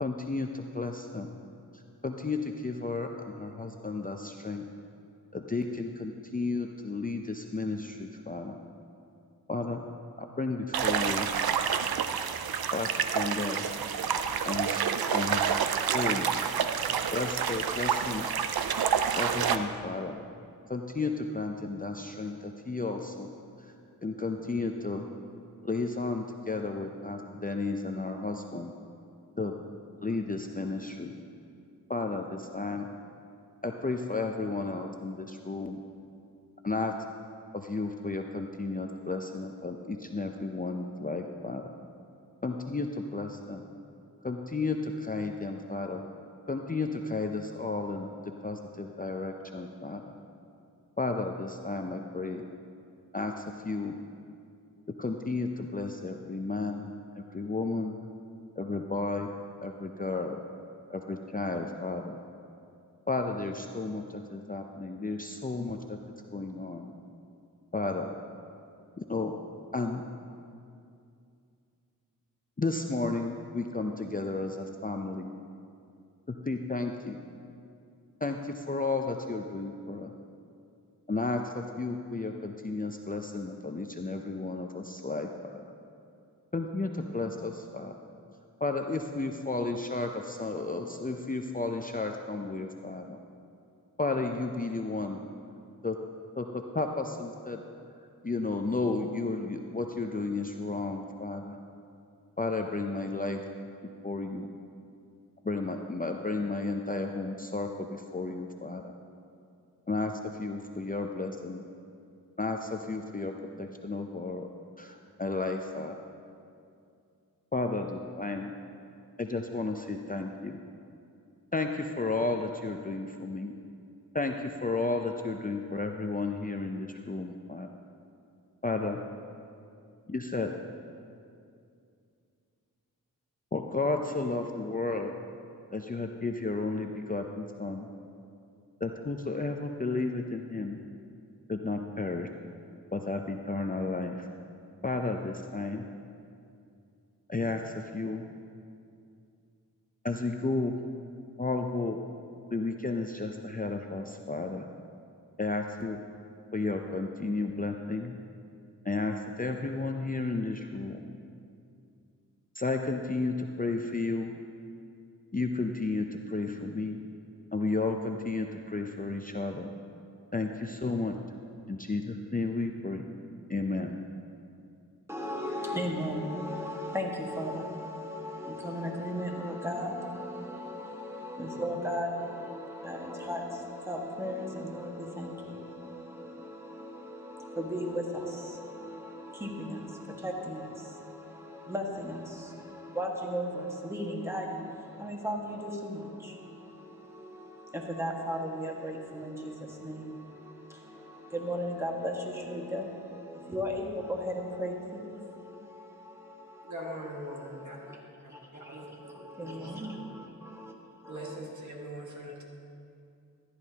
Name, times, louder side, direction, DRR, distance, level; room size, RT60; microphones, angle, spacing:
voice 1, 0.0-1.4 1.7-4.7 5.3-8.6 9.5-9.8 10.4-11.3 12.7-13.6 14.4-15.6 15.9-16.3 17.1-18.3 19.1-20.2 20.7-23.3 23.6-23.7 24.0-25.0 25.6-28.7 29.4-29.5 30.0-31.1 31.9-32.9 33.6-35.8 36.6-36.9 37.5-41.7 42.4-43.7 44.2-46.0 46.5-48.1 48.4-50.0 51.0-52.4 53.1-54.0 55.0-56.9 57.1-58.1 58.6-59.3 59.6-60.4 60.9-62.2 63.1-66.0 66.3-66.9 67.7-68.1 69.0-69.3 69.7-70.0 72.6-75.3 76.3-77.2 78.2-80.1 81.1-85.6 86.5-88.0 88.6-93.2 94.0-95.2 95.8-96.0 96.4-97.6 98.2-101.6 102.4-103.4 104.0-104.5 105.4-108.9 109.9-111.6 112.4-113.3 113.6-114.5 114.8-116.0 117.5-118.5 119.2-120.6 121.5-123.5 124.1-127.7 128.6-129.0 130.1-130.5 133.5-135.2 135.7-137.9 138.8-140.8 141.5-142.3 142.9-144.3 144.8-145.8 147.3-148.3 150.0-150.7 151.4-152.0 152.5-154.7 155.4-156.0 156.5-158.2 158.8-161.0 162.6-164.3 165.3-167.0 167.5-169.7 170.3-171.1 171.7-173.1 173.5-174.0, left 3 dB, 25° left, 4 dB, 0.6 m, -33 dB
sound 1, 10.7-19.6, right 7 dB, 85° right, 0.5 m, -28 dB
voice 2, 175.1-206.7 207.3-208.0 208.3-211.4, equal, 5° right, 0 dB, 1.7 m, -37 dB
voice 3, 206.6-208.0 208.2-209.8 211.1-212.4, right 1 dB, 55° right, -2 dB, 1.9 m, -42 dB
14.0 x 11.5 x 2.9 m, 2.4 s
cardioid pair, 45°, 36 cm